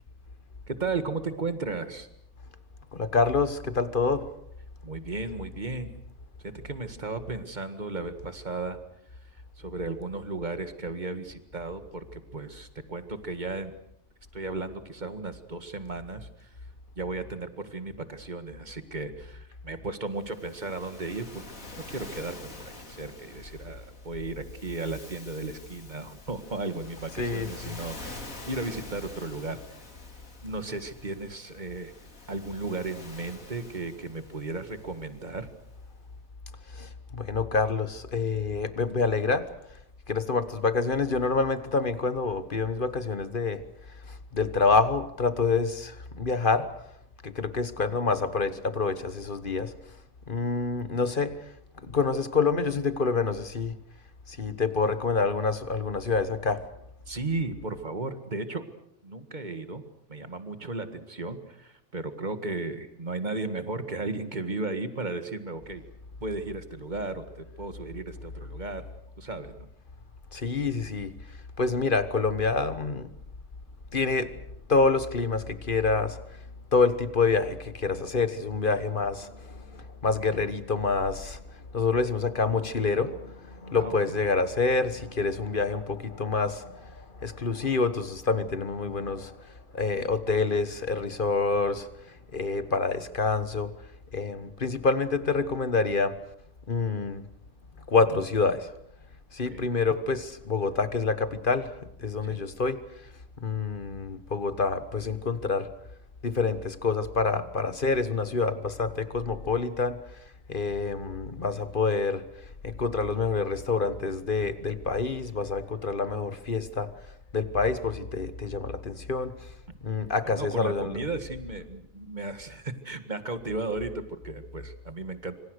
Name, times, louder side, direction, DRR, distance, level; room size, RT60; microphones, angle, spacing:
voice 1, 0.7-2.1 4.8-5.9 6.4-8.8 9.6-13.7 14.3-16.5 17.0-21.4 21.7-28.1 28.5-29.8 30.4-31.9 32.3-35.5 57.1-58.6 59.0-59.8 60.1-65.8 66.2-68.9 69.2-69.7 83.7-84.1 99.5-99.7 102.2-102.4 120.2-125.4, right 3 dB, 35° right, 9 dB, 2.0 m, -35 dB
voice 2, 2.9-4.3 27.2-27.8 36.7-39.5 40.1-43.6 44.1-46.7 47.2-49.7 50.3-51.4 51.8-53.8 54.3-56.6 70.3-73.1 73.9-74.3 74.7-76.4 76.7-93.7 94.1-96.2 96.7-97.2 97.9-98.7 99.3-101.7 102.0-102.8 103.4-105.7 106.2-110.0 110.5-112.2 112.6-116.9 117.3-119.5 119.8-121.0, left 4 dB, 40° left, 12 dB, 1.4 m, -27 dB
Waves surf, 20.1-35.6, left 2 dB, 85° left, 4.0 m, -46 dB
26.0 x 25.5 x 6.6 m, 0.73 s
omnidirectional pair, 1.4 m